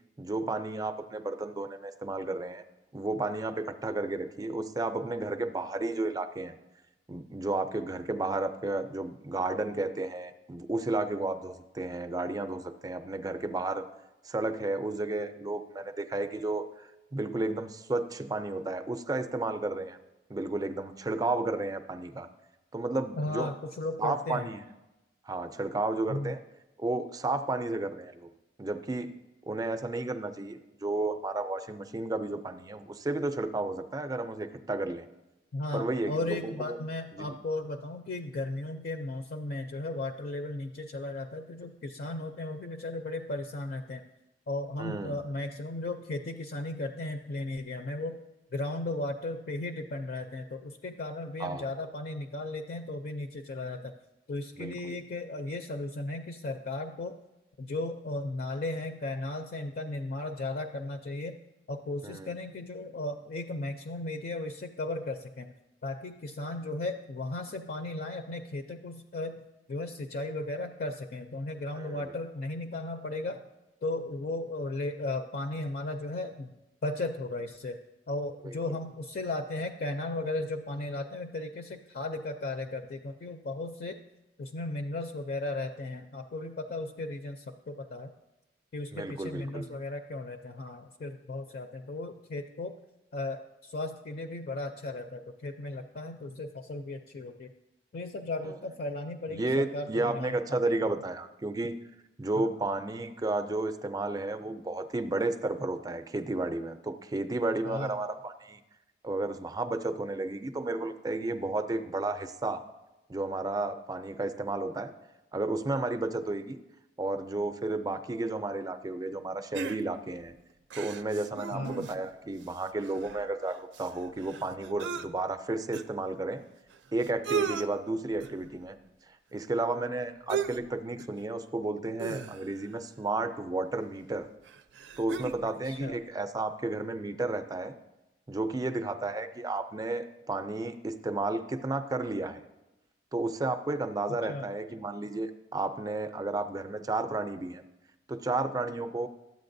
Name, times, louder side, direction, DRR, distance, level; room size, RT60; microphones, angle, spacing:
voice 1, 0.2-2.6 2.9-6.6 7.1-13.8 14.2-20.0 20.3-22.3 22.7-23.5 24.0-24.6 25.3-26.4 26.8-28.3 28.6-29.1 29.5-35.1 35.7-36.8 37.1-37.3 44.8-45.2 51.4-51.7 54.6-55.0 62.0-62.3 71.7-72.1 88.9-89.6 98.4-98.5 99.3-101.7 102.2-108.6 109.0-112.6 113.1-114.9 115.3-116.6 117.0-120.3 120.7-126.4 126.9-128.8 129.3-134.3 135.0-137.8 138.3-142.4 143.1-147.6 148.1-149.1, right 2 dB, 20° right, 9 dB, 0.4 m, -32 dB
voice 2, 23.2-24.5 26.1-26.3 35.5-44.0 44.5-48.2 48.5-53.9 54.3-57.2 57.6-61.4 61.7-65.5 65.8-69.4 69.7-73.4 73.8-76.5 76.8-77.8 78.1-84.0 84.4-88.1 88.7-92.7 93.1-97.5 97.9-100.9 102.3-102.5 107.6-108.0 121.5-121.8 135.7-136.0 144.2-144.5, left 2 dB, 55° left, 7 dB, 0.4 m, -36 dB
sound 1, 119.5-120.2 120.7-122.1 122.5-122.6 122.8-125.1 125.7-125.8 126.7-126.8 127.0-127.7 128.2-128.5 130.3-130.7 131.0-131.2 132.0-132.7 133.7-133.8 134.4-135.4 135.8-135.9, right 6 dB, 85° right, 0.4 m, -36 dB
12.5 x 8.3 x 2.6 m, 1.0 s
head